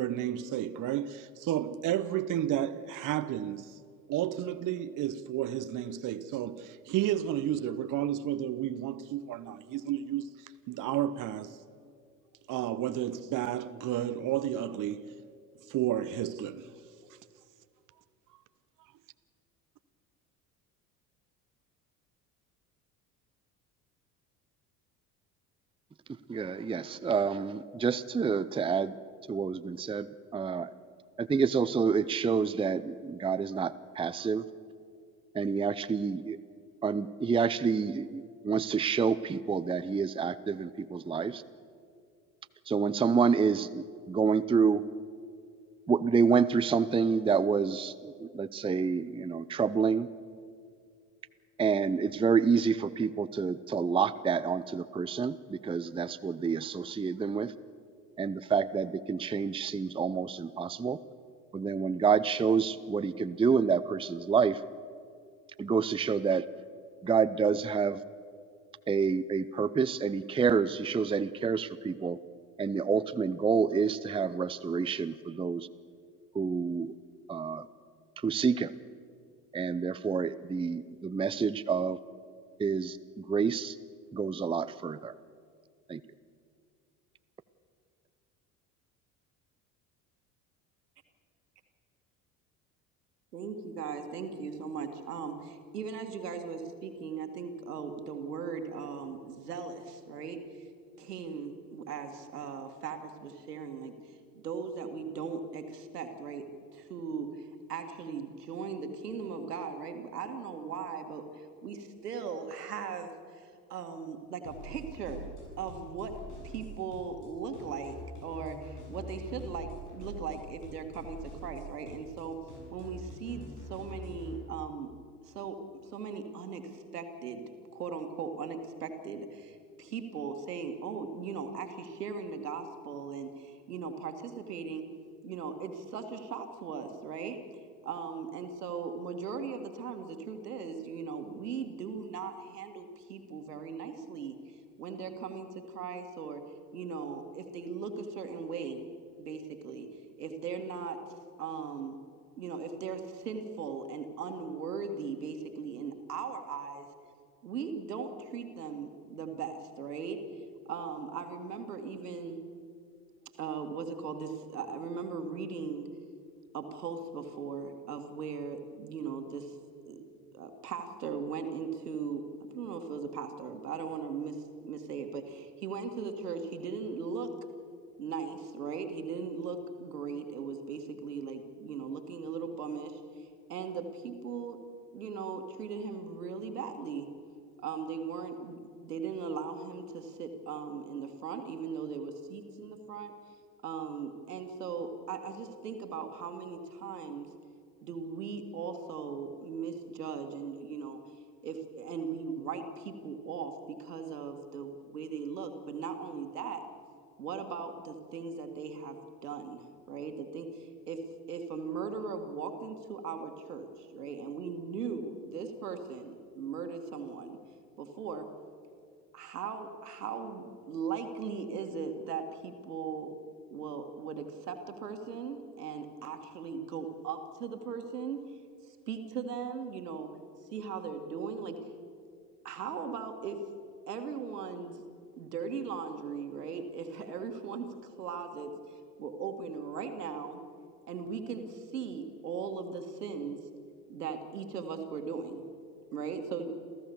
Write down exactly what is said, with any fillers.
namesake, right? So everything that happens ultimately is for his namesake. So he is going to use it regardless whether we want to or not. He's going to use our past, uh, whether it's bad, good, or the ugly, for his good. Yeah, yes. Um, just to, to add to what has been said, uh, I think it's also, it shows that God is not passive, and he actually, um, he actually wants to show people that he is active in people's lives. So when someone is going through, they went through something that was, let's say, you know, troubling, and it's very easy for people to, to lock that onto the person because that's what they associate them with. And the fact that they can change seems almost impossible. But then when God shows what he can do in that person's life, it goes to show that God does have a, a purpose, and he cares. He shows that he cares for people. And the ultimate goal is to have restoration for those who, uh, who seek him. And therefore, the, the message of his grace goes a lot further. Thank you. Thank you, guys. Thank you so much. Um, even as you guys were speaking, I think uh, the word um, zealous, right, came as uh, Fabrice was sharing. Like those that we don't expect, right, to actually join the kingdom of God, right? I don't know why, but we still have um, like a picture of what people look like or what they should like look like if they're coming to Christ, right? And so when we see so many, um, so so many unexpected, quote unquote, unexpected people saying, oh, you know, actually sharing the gospel and, you know, participating, you know, it's such a shock to us, right? Um, and so majority of the times, the truth is, you know, we do not handle people very nicely when they're coming to Christ, or, you know, if they look a certain way, basically, if they're not, um, you know, if they're sinful and unworthy, basically, in our eyes, we don't treat them the best, right? Um, I remember even, uh, what's it called, this, I remember reading a post before of where, you know, this uh, pastor went into, I don't know if it was a pastor, but I don't want to mis missay it, but he went into the church. He didn't look nice, right? He didn't look great. It was basically like, you know, looking a little bummish, and the people, you know, treated him really badly. Um, they weren't, they didn't allow him to sit um, in the front, even though there were seats in the front. Um, and so I, I just think about how many times do we also misjudge, and, you know, if, and we write people off because of the way they look. But not only that, what about the things that they have done, right? The thing, if, if a murderer walked into our church, right, and we knew this person murdered someone before, how, how likely is it that people will would accept the person and actually go up to the person, speak to them, you know, see how they're doing? Like, how about if everyone's dirty laundry, right, if everyone's closets were open right now and we can see all of the sins that each of us were doing, right? So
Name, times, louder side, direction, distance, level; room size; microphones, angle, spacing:
voice 1, 0.0-3.8 4.1-11.6 12.5-15.1 15.7-16.7, right 12 dB, 45° right, 0.8 m, -32 dB
voice 2, 26.3-28.9 29.3-30.7 31.2-34.4 35.3-36.4 36.8-41.4 42.7-44.8 45.9-50.1 51.6-57.5 58.2-61.0 61.5-64.6 65.6-66.5 67.0-68.0 68.9-72.2 72.6-75.7 76.3-76.9 77.3-77.7 78.2-78.7 79.5-82.0 82.6-83.8 84.1-85.1 85.9-86.0, right 6 dB, 10° right, 0.6 m, -28 dB
voice 3, 93.3-100.7 101.0-106.5 106.7-115.3 115.6-116.1 116.4-122.4 122.7-124.9 125.2-127.4 127.7-134.8 135.2-137.4 137.8-146.4 146.7-148.9 149.2-149.9 150.2-151.0 151.4-152.0 152.4-156.9 157.4-160.2 160.7-162.4 163.4-165.9 166.5-169.5 169.9-170.0 170.3-172.2 172.5-177.3 178.0-183.0 183.5-184.6 184.9-187.1 187.6-193.1 193.6-197.3 197.8-201.0 201.4-206.6 207.2-217.4 217.8-218.3 219.1-223.1 223.5-228.2 228.7-230.1 230.5-231.6 232.4-233.4 233.9-234.8 235.2-240.4 240.9-243.5 243.9-245.5 245.9-246.5, right 6 dB, 85° right, 1.9 m, -38 dB
sound 1, 114.4-124.3, equal, 80° left, 7.8 m, -45 dB
27.5 x 15.0 x 7.1 m
hypercardioid pair, 65°, 46 cm